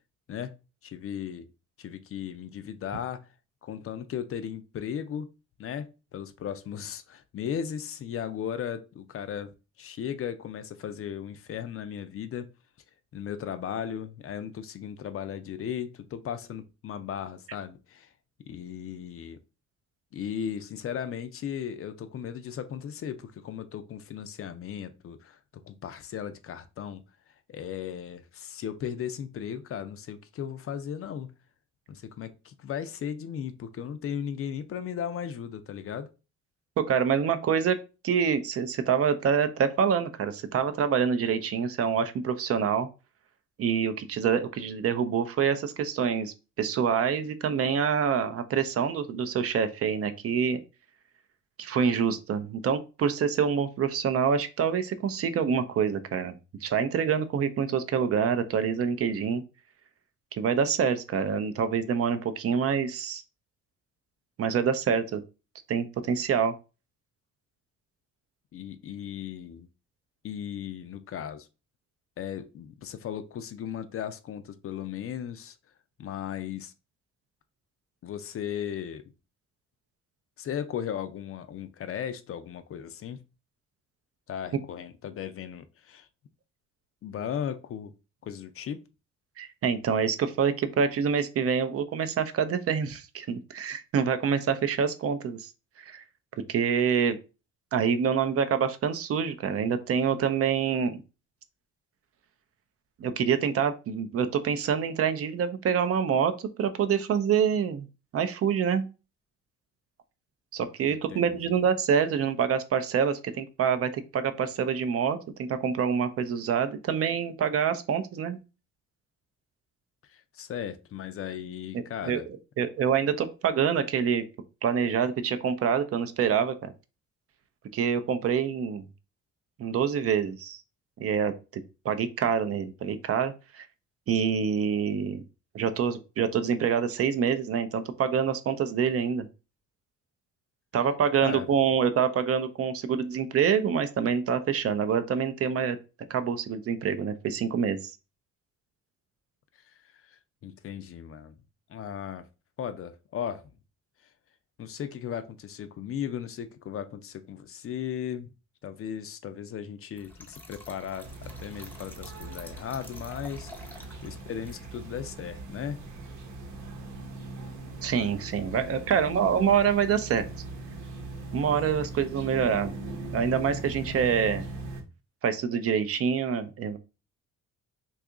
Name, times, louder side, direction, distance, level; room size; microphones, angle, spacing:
voice 1, 0.8-1.5 1.8-3.3 3.6-5.3 5.6-12.5 13.1-18.1 18.5-19.4 20.1-31.3 31.9-36.1 68.5-69.7 70.2-71.5 72.2-75.6 76.0-76.7 78.0-79.0 80.4-83.2 84.3-86.1 87.0-87.9 88.2-88.8 110.9-111.6 120.0-122.3 141.2-141.5 149.6-151.4 151.7-152.2 152.6-153.5 154.6-158.3 158.6-165.8 168.9-169.2, left 9 dB, 50° left, 0.4 m, -36 dB
voice 2, 36.8-37.8 38.0-42.9 43.6-50.6 51.6-56.3 56.6-59.4 60.3-63.2 64.4-65.2 65.7-66.5 89.4-95.5 95.8-96.0 96.5-97.2 97.7-101.0 103.0-107.9 108.1-108.9 110.5-118.4 121.7-122.2 122.6-124.2 124.6-126.7 127.7-128.8 129.6-130.6 131.0-131.3 131.8-133.7 134.1-135.2 135.5-139.3 140.7-145.8 146.1-147.9 167.8-170.3 171.3-172.7 173.1-174.5 175.2-176.8, right 7 dB, 50° right, 0.5 m, -26 dB
Trickle dribble / Fill (with liquid), 160.0-166.7, left 1 dB, 5° left, 0.7 m, -49 dB
sound 1, 161.0-174.8, right 2 dB, 70° right, 0.9 m, -40 dB
2.8 x 2.4 x 3.6 m
cardioid pair, 90°, 30 cm